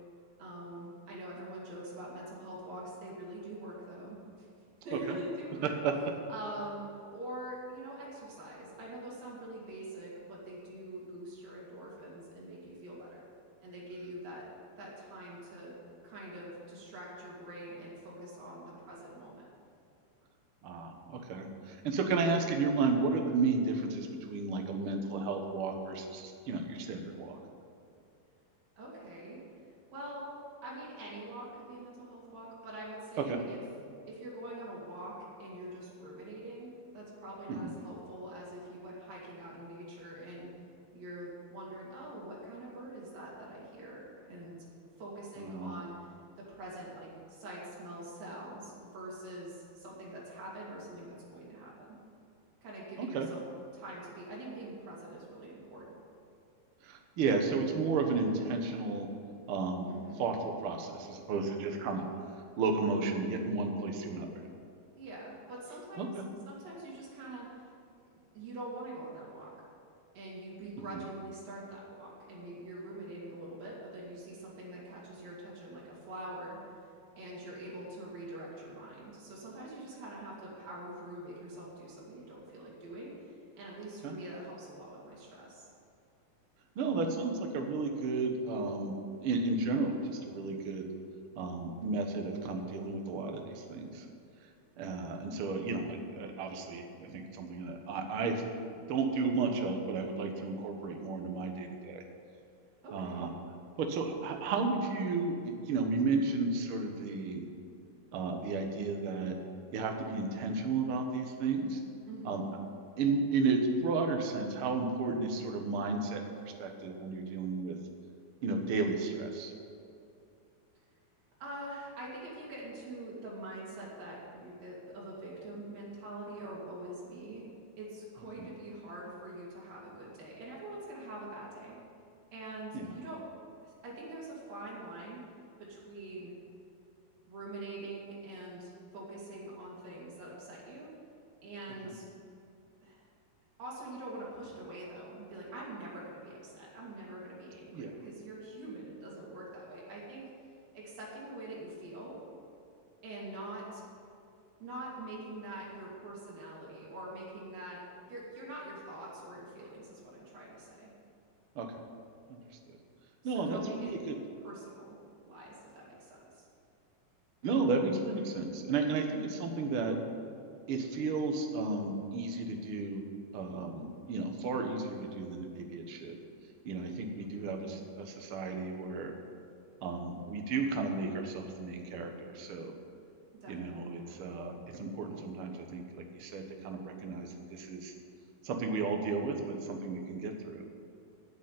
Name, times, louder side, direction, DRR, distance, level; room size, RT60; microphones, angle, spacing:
voice 1, 0.4-4.5 4.8-5.7 6.3-13.2 13.6-14.4 14.8-15.8 16.0-19.5 28.8-29.4 29.9-30.2 30.6-33.6 34.1-35.1 35.4-40.5 40.9-44.6 45.0-46.0 46.5-52.0 52.6-53.4 53.7-55.9 59.9-60.2 65.0-66.1 66.5-67.7 68.3-69.5 70.1-76.6 77.2-85.7 102.8-103.3 112.1-112.5 121.4-127.5 127.8-131.8 132.3-133.2 133.6-135.2 135.7-136.3 137.3-140.9 141.4-142.1 142.8-143.0 143.6-150.3 150.7-152.2 153.0-153.8 154.6-157.8 158.1-160.9 163.2-164.0 164.4-165.0 165.2-166.4 177.2-177.6 183.4-184.2, right 1 dB, 65° right, -6 dB, 4.5 m, -44 dB
voice 2, 20.6-27.4 33.3-33.4 37.5-37.7 45.4-45.8 53.0-53.3 56.8-59.1 59.5-59.9 60.2-60.4 60.6-62.0 62.6-64.4 66.0-66.2 70.9-71.0 84.0-84.1 86.7-90.9 91.3-94.0 94.8-98.4 98.9-102.0 102.9-103.3 103.8-107.4 108.1-109.3 109.7-111.8 112.2-112.4 113.0-117.7 118.4-119.5 128.4-128.5 132.7-132.9 141.8-141.9 147.7-147.9 161.5-161.7 162.3-162.4 162.7-162.8 163.2-164.0 167.4-169.9 170.7-173.0 173.3-176.2 176.6-179.1 179.8-182.7 183.5-187.9 188.4-190.6, right 4 dB, 85° right, 3 dB, 1.2 m, -33 dB
8.8 x 8.4 x 9.4 m, 2.5 s
omnidirectional pair, 4.3 m